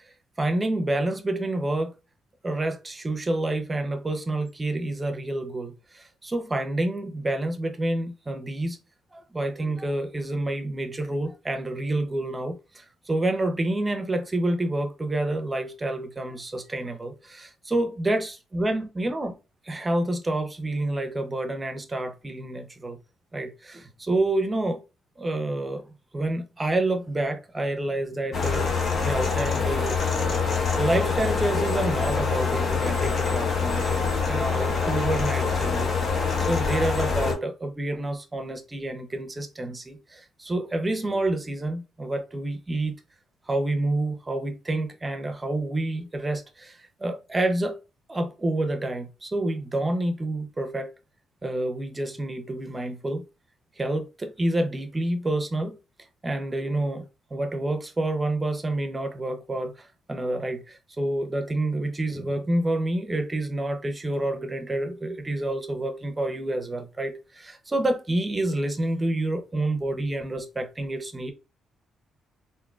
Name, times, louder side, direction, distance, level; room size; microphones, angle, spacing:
voice 1, 0.4-1.9 2.4-8.8 9.1-19.4 19.6-23.0 23.3-24.8 25.2-25.9 26.1-30.0 30.8-35.9 36.4-42.9 43.5-47.8 48.1-50.9 51.4-53.3 53.8-55.8 56.2-57.0 57.3-71.3, right 1 dB, 20° right, 0.7 m, -28 dB
sound 1, 28.3-37.3, left 5 dB, 50° left, 1.1 m, -25 dB
3.6 x 2.7 x 2.4 m
cardioid pair, 90°, 0 cm